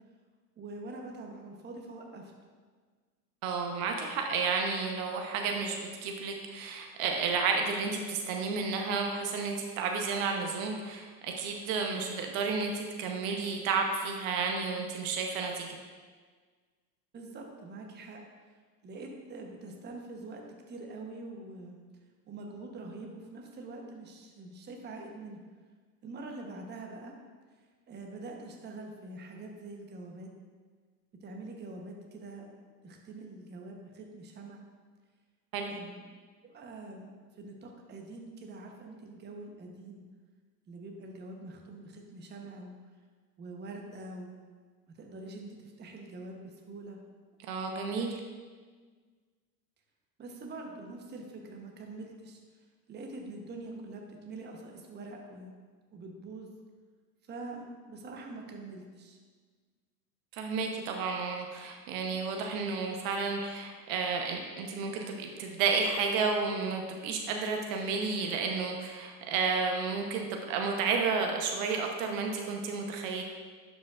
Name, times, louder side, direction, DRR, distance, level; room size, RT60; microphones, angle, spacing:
voice 1, 0.6-2.3 17.1-18.2 18.8-21.9 22.3-25.4 26.0-27.2 27.9-30.3 31.2-32.6 32.8-34.6 35.6-36.0 36.4-40.1 40.7-42.8 43.4-44.4 44.9-47.0 50.2-52.4 52.9-55.5 55.9-56.6 57.2-59.2, right 2 dB, 20° right, 2 dB, 1.0 m, -44 dB
voice 2, 3.4-15.7 35.5-35.7 47.4-48.2 60.3-73.2, right 5 dB, 55° right, 3 dB, 1.0 m, -32 dB
11.0 x 5.2 x 2.5 m, 1.5 s
hypercardioid pair, 90°, 49 cm